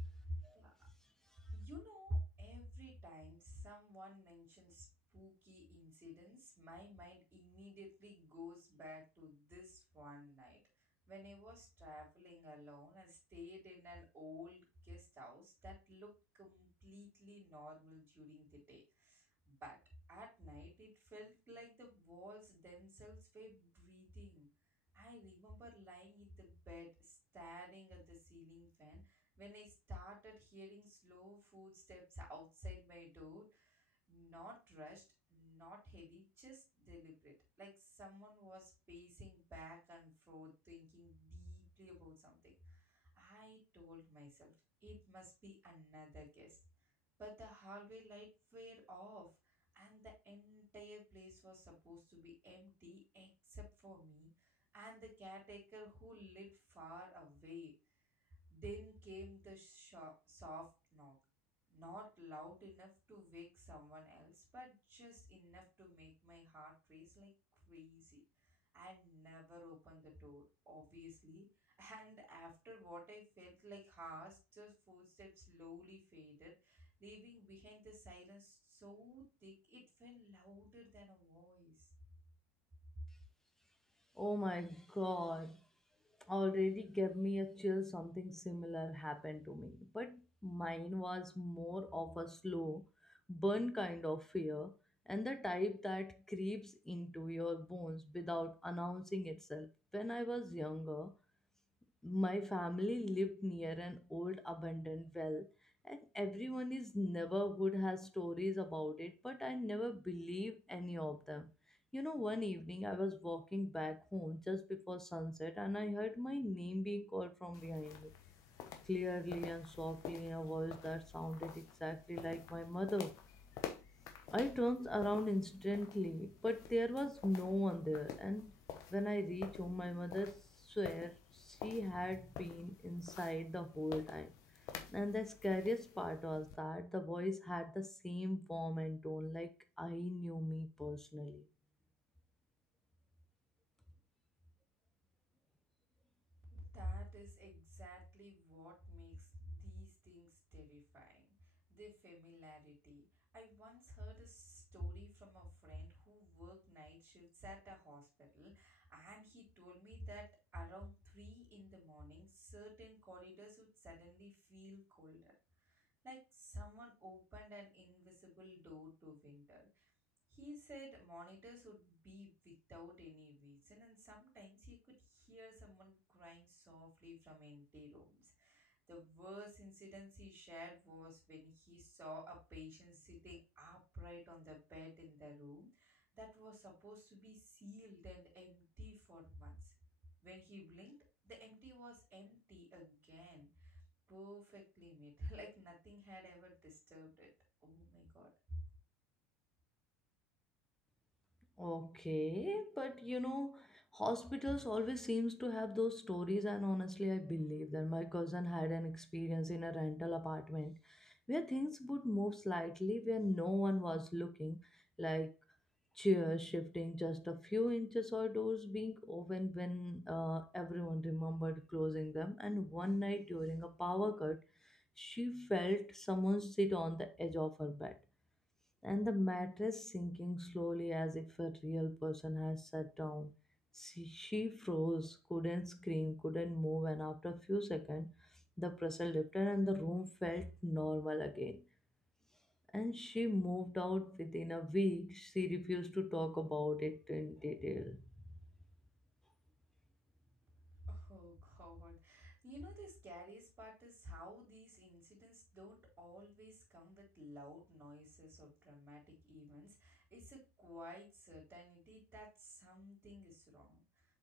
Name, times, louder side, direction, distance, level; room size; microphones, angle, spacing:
voice 1, 0.3-0.9 1.5-4.9 5.1-10.6 11.1-19.8 20.1-24.5 24.9-44.5 44.8-46.6 47.2-57.7 58.5-61.2 61.7-67.3 67.7-68.2 68.7-81.9 146.5-153.1 153.3-165.3 165.6-169.9 170.3-189.7 190.2-191.0 191.2-193.8 194.1-197.3 197.6-198.6 250.8-264.1, equal, 25° right, 4.0 m, -53 dB
voice 2, 84.2-85.6 86.3-92.8 93.3-94.7 95.1-101.1 102.0-105.5 105.8-111.5 111.9-118.1 118.9-123.1 124.3-128.5 128.9-134.3 134.9-141.4 201.6-214.7 215.0-215.3 216.0-224.4 225.0-228.0 228.8-233.4 233.7-238.1 238.6-241.6 242.7-248.0, left 1 dB, 5° left, 0.8 m, -39 dB
sound 1, 117.5-136.5, left 8 dB, 50° left, 1.0 m, -51 dB
7.2 x 5.2 x 2.9 m
hypercardioid pair, 75°, 8 cm